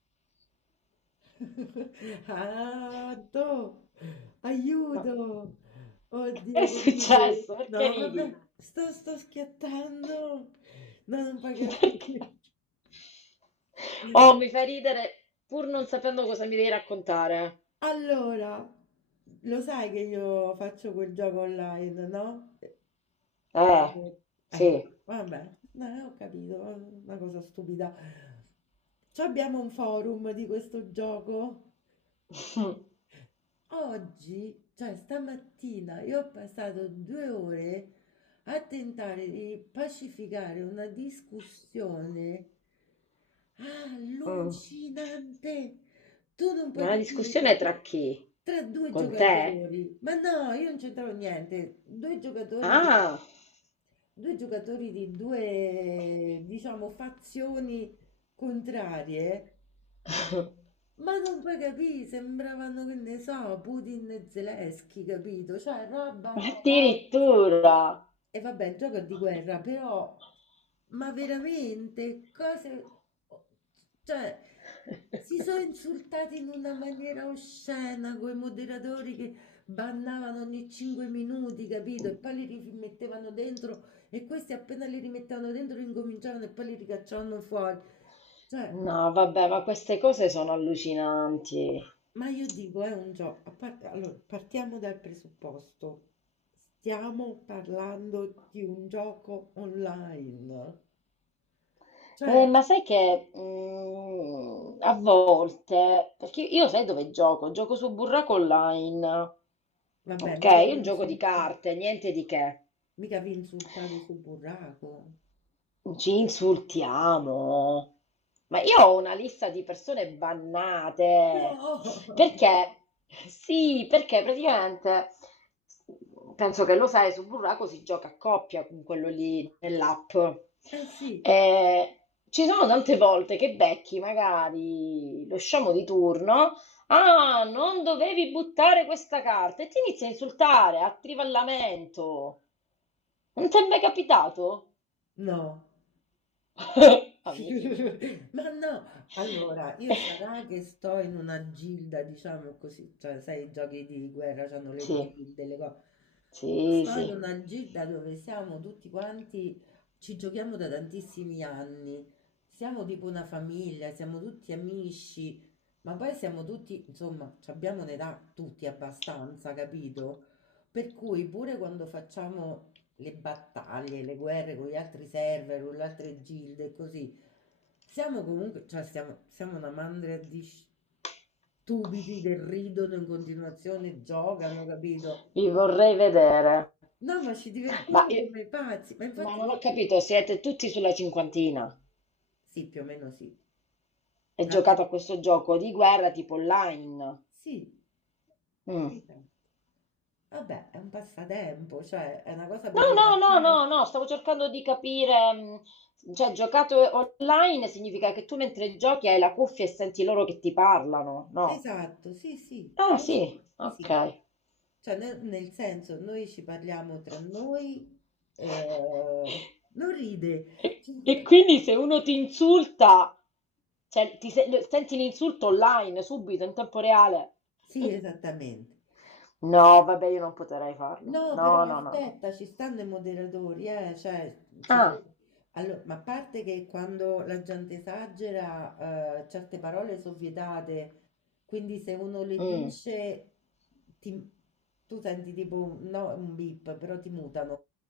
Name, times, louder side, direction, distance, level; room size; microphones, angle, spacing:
voice 1, 1.4-12.2 14.0-14.2 17.8-18.8 19.3-22.7 23.7-24.1 24.5-24.7 25.1-28.4 29.1-31.6 33.1-33.2 33.7-37.9 38.5-42.4 43.6-47.5 48.5-52.9 54.2-58.0 58.4-59.5 61.0-67.0 68.3-70.3 70.9-72.9 73.3-73.4 74.1-74.7 75.3-88.1 88.5-88.8 91.1-91.2 91.8-96.0 96.8-100.8 102.2-102.5 110.1-111.5 113.0-115.1 121.3-122.4 130.7-131.3 145.2-145.7 147.3-155.8 156.7-162.1 162.6-165.5 165.8-170.3 170.7-172.7 173.0-177.3 177.9-180.6 181.7-185.3 187.0-189.6 192.5-193.4 194.5-194.7 197.4-197.7 198.9-199.2 200.3-203.6 211.5-213.2 213.8-213.9 214.8-218.0 218.4-219.5 219.7-221.3 227.7-229.2 231.0-235.0 235.5-241.0 241.5-243.3 244.0-244.3 244.9-247.6, left 6 dB, 40° left, 0.9 m, -35 dB
voice 2, 6.6-7.3 7.8-8.3 11.6-11.9 12.9-13.1 13.8-15.1 15.5-17.5 23.5-24.0 24.6-24.8 32.3-32.8 44.3-44.6 46.8-48.2 48.9-49.5 52.6-53.2 60.1-60.5 66.4-68.0 74.9-75.2 82.0-82.1 88.7-91.9 102.3-109.3 110.2-112.5 113.7-113.9 115.8-117.8 118.5-121.5 122.2-122.7 123.1-125.1 126.2-130.4 131.2-131.9 132.3-136.6 136.9-142.3 143.4-144.6 146.6-147.5 149.3-149.4 149.9-150.2 154.9-155.1 156.4-157.1 181.0-181.1 185.4-186.6 187.7-188.2 189.2-191.7 194.4-197.1 198.7-198.9 202.7-205.6 206.1-211.5 212.8-213.3 213.6-214.1 218.5-218.6 219.3-219.4 221.1-223.1 223.9-227.3 229.4-231.1 231.4-231.8 234.7-235.0 242.4-242.7, left 3 dB, 20° left, 1.1 m, -23 dB
4.1 x 3.1 x 4.1 m
supercardioid pair, 80°, 35 cm